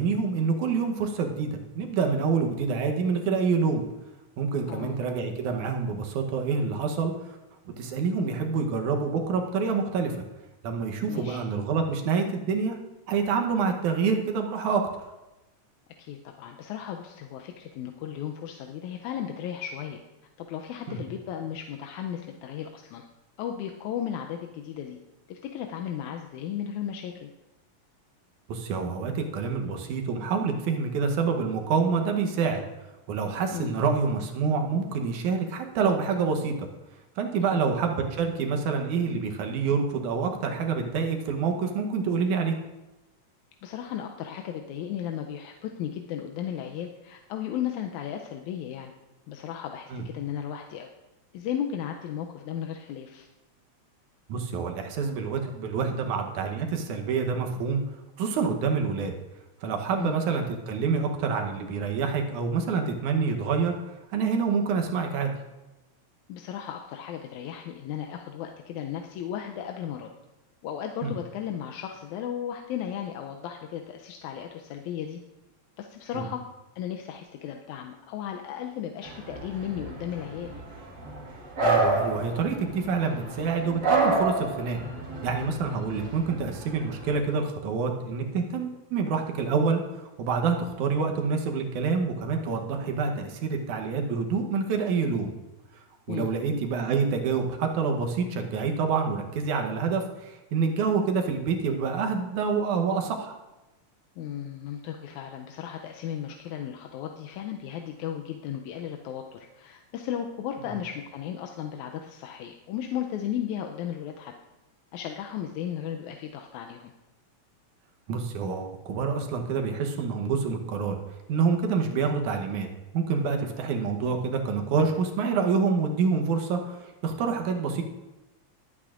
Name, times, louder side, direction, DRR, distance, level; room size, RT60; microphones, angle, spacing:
voice 1, 0.0-3.8 4.4-7.4 7.7-10.2 10.6-12.8 13.1-14.8 20.9-21.0 28.5-32.6 33.1-36.7 37.2-42.6 49.9-50.0 54.3-57.8 58.2-59.1 59.6-63.8 64.1-65.3 71.0-71.1 76.1-76.3 81.6-84.8 85.2-95.3 96.1-103.4 118.1-121.0 121.3-122.7 122.9-127.8, right 5 dB, 85° right, 3 dB, 2.5 m, -27 dB
voice 2, 4.7-5.0 11.1-11.4 16.0-20.0 20.4-23.1 23.4-25.0 25.3-27.3 33.5-33.8 37.4-37.7 43.6-48.9 49.3-50.9 51.3-53.3 60.0-60.2 66.3-70.1 70.6-75.2 75.8-76.5 76.8-80.5 96.1-96.3 104.2-114.3 114.9-116.9, left 9 dB, 85° left, 3 dB, 2.0 m, -35 dB
sound 1, 79.0-87.1, right 3 dB, 40° right, 2.0 m, -29 dB
20.5 x 8.4 x 2.5 m, 1.0 s
omnidirectional pair, 3.4 m